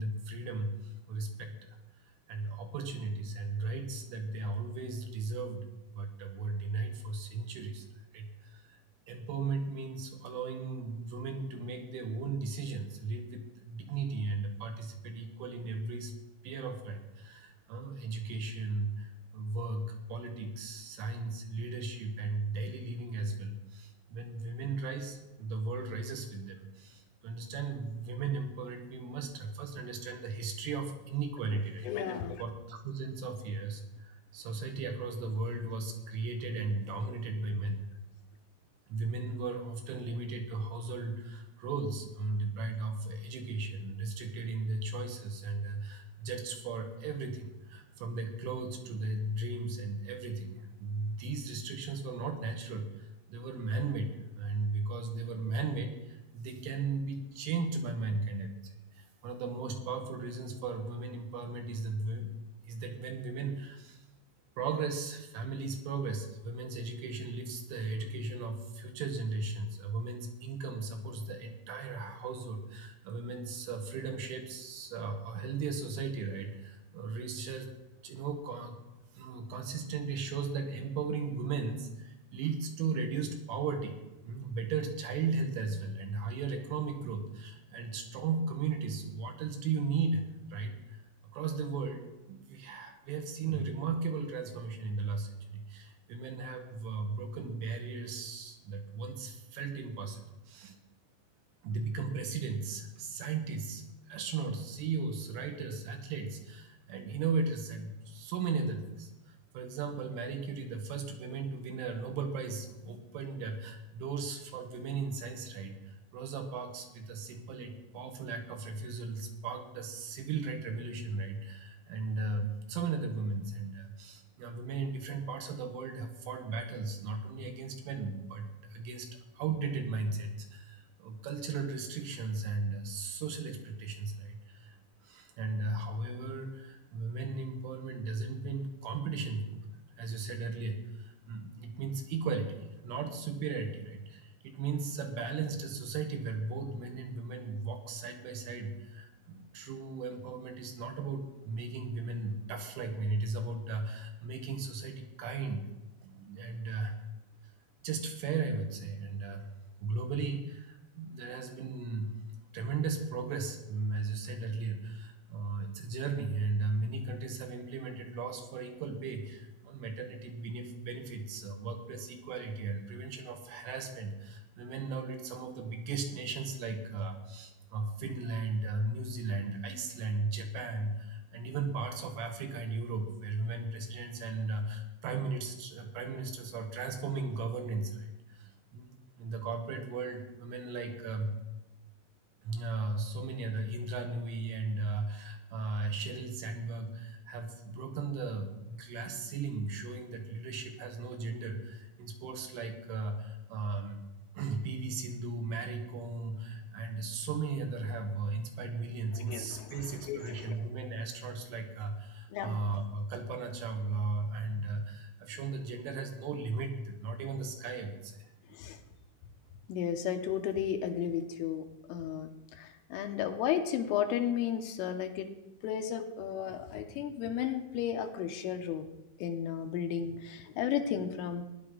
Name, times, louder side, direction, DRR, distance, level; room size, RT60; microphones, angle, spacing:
voice 1, 0.0-1.8 2.3-5.7 5.9-7.9 8.1-8.8 9.1-16.1 16.4-31.9 32.4-37.8 38.9-58.6 59.0-64.1 64.6-77.7 78.0-78.8 79.1-84.0 84.3-91.0 91.3-100.8 101.6-129.1 129.4-134.8 135.0-139.7 140.0-157.0 157.4-157.5 157.8-159.5 159.8-162.1 162.5-191.3 192.4-204.0 204.4-218.3, right 4 dB, 75° right, 4 dB, 3.6 m, -36 dB
voice 2, 31.8-32.4 209.2-209.8 210.1-210.7 212.3-212.6 218.5-218.8 219.7-225.3 225.6-228.9 229.2-231.4, left 9 dB, 85° left, 6 dB, 3.3 m, -34 dB
16.5 x 10.5 x 3.8 m, 0.96 s
omnidirectional pair, 6.0 m